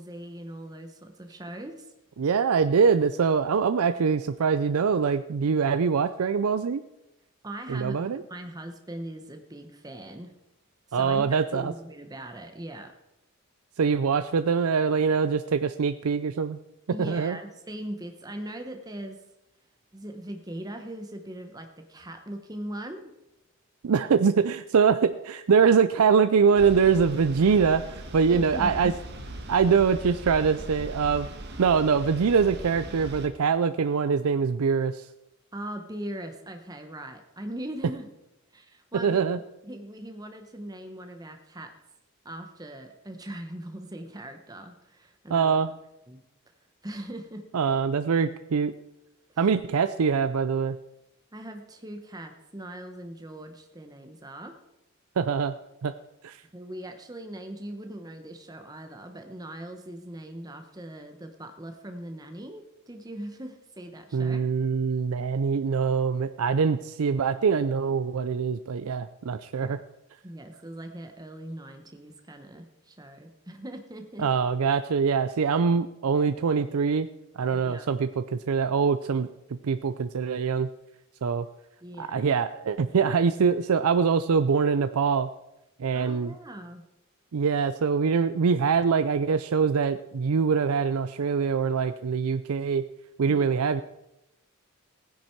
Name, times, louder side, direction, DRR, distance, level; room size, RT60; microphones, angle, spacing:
voice 1, 0.0-1.9 7.4-10.3 10.9-12.9 16.9-19.2 19.9-23.1 28.3-28.9 35.5-38.1 38.5-39.2 39.6-41.7 42.2-45.5 46.1-46.2 46.8-47.5 49.3-49.4 51.3-54.5 56.5-64.5 69.6-69.8 70.2-74.3 77.5-77.9 81.8-82.3 85.9-86.9 93.3-93.6, right 1 dB, 15° right, 5 dB, 1.0 m, -40 dB
voice 2, 2.2-6.8 7.7-8.2 10.9-11.7 13.8-16.6 17.0-17.4 23.8-28.9 29.5-31.3 31.6-35.1 39.0-39.4 45.3-45.7 47.5-48.7 49.4-50.8 55.2-55.5 55.8-55.9 56.2-56.4 64.1-69.8 74.2-77.1 77.4-79.3 79.6-80.7 81.2-81.5 82.0-85.3 85.8-86.3 87.3-92.9 93.2-93.8, right 6 dB, 80° right, 11 dB, 0.5 m, -24 dB
sound 1, 26.5-33.3, right 1 dB, 50° right, 1.4 m, -39 dB
16.0 x 10.0 x 4.6 m, 0.90 s
head